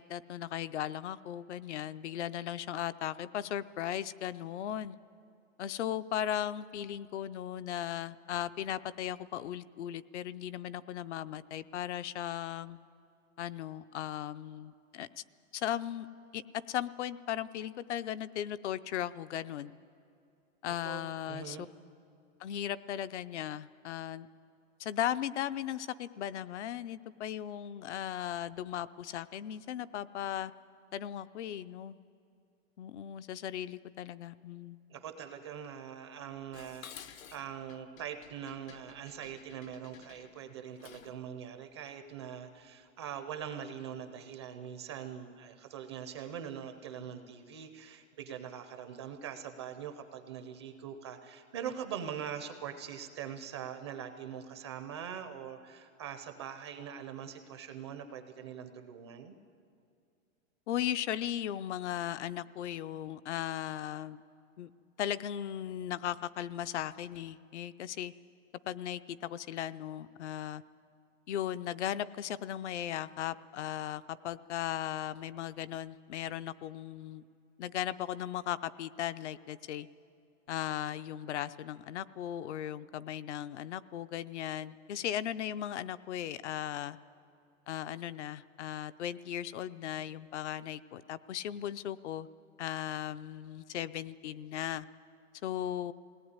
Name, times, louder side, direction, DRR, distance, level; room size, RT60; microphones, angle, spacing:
voice 1, 0.0-5.0 5.6-12.8 13.4-15.2 15.5-16.1 16.3-19.7 20.6-21.6 22.4-24.3 24.8-30.5 30.9-32.0 32.8-34.8 60.7-64.2 64.6-64.7 65.0-68.1 68.7-70.6 71.3-77.2 77.6-79.9 80.5-87.0 87.7-92.3 92.6-94.9 95.4-95.9, left 11 dB, 60° left, 14 dB, 0.6 m, -37 dB
voice 2, 20.8-21.7 34.9-59.4, right 8 dB, 20° right, 8 dB, 0.4 m, -43 dB
Dishes pots and pans, 36.5-41.2, left 9 dB, 80° left, 1.3 m, -53 dB
20.5 x 18.0 x 9.6 m, 2.5 s
supercardioid pair, 170°, 40 cm